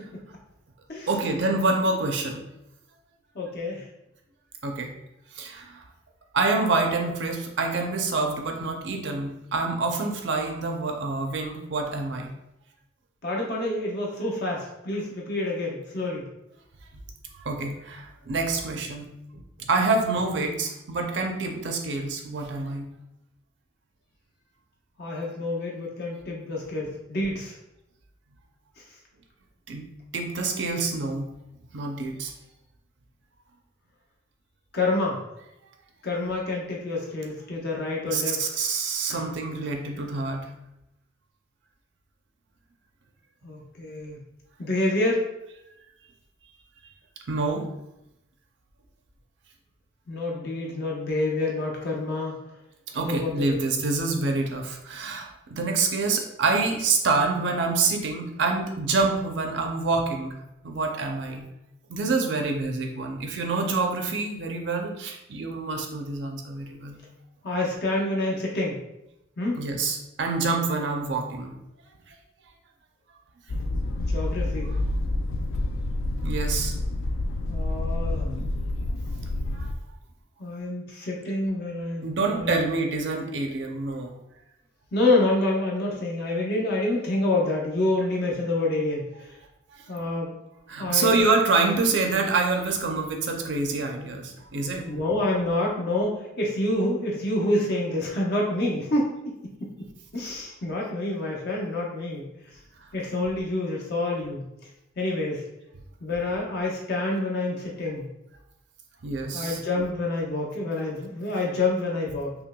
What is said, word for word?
Okay, then one more question. Okay. Okay. I am white and crisp. I can be served but not eaten. I am often fly in the w- uh, wind. What am I? Pardon, pardon, it was so fast. Please repeat it again, slowly. Okay. Next question. I have no weights but can tip the scales. What am I have no weight but can tip the scales. Deeds. I? T- tip the scales? No, not dates. Karma. Karma can tip your scales to the right or left. Something related to that. Okay. Behavior. No. Not deeds, not behavior, not karma. No Okay, one. leave this. This is very tough. The next is I stand when I'm sitting and jump when I'm walking. What am I? This is very basic one. If you know geography very well, you must know this answer very well. I stand when I'm sitting. Hmm? Yes, and jump when I'm walking. Geography. Yes. Uh, I'm sitting when I'm. Don't tell me it is an alien. No. No, no, no, I'm not, I'm not saying. I didn't, I didn't think about that. You only mentioned the word alien. Uh, So you I are trying to say that I always come up with such crazy ideas, is it? No, I'm not. No, it's you. It's you who is saying this, not me. Not me, my friend. Not me. It's only you. It's all you. Anyways, when I, I stand when I'm sitting, I Yes. jump when I walk. When I I jump when I walk.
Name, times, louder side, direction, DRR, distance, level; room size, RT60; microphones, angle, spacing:
voice 1, 1.1-2.4 4.6-4.9 5.3-5.8 6.3-12.3 17.4-22.9 29.7-29.9 30.1-31.3 31.7-32.3 38.1-40.5 47.3-47.7 52.9-60.3 60.6-61.5 61.9-67.0 69.5-71.6 72.1-72.2 76.2-76.7 78.4-78.5 79.5-79.7 82.0-84.2 90.7-94.8 109.0-109.6, right 3 dB, 65° right, 2 dB, 0.5 m, -27 dB
voice 2, 3.3-3.8 13.2-16.3 25.0-27.6 34.7-35.2 36.0-38.4 43.4-44.2 44.6-45.3 50.1-52.4 53.0-53.6 67.4-68.8 69.4-69.6 74.0-74.7 77.2-78.4 80.4-82.7 84.9-89.1 89.9-90.3 90.8-91.2 94.9-99.3 99.6-99.7 100.1-102.3 102.9-104.4 105.0-105.4 106.0-108.1 109.3-112.4, left 2 dB, 55° left, -3 dB, 0.9 m, -27 dB
sound 1, 73.5-79.7, left 1 dB, 85° left, 0.3 m, -28 dB
5.5 x 2.2 x 2.2 m, 0.87 s
head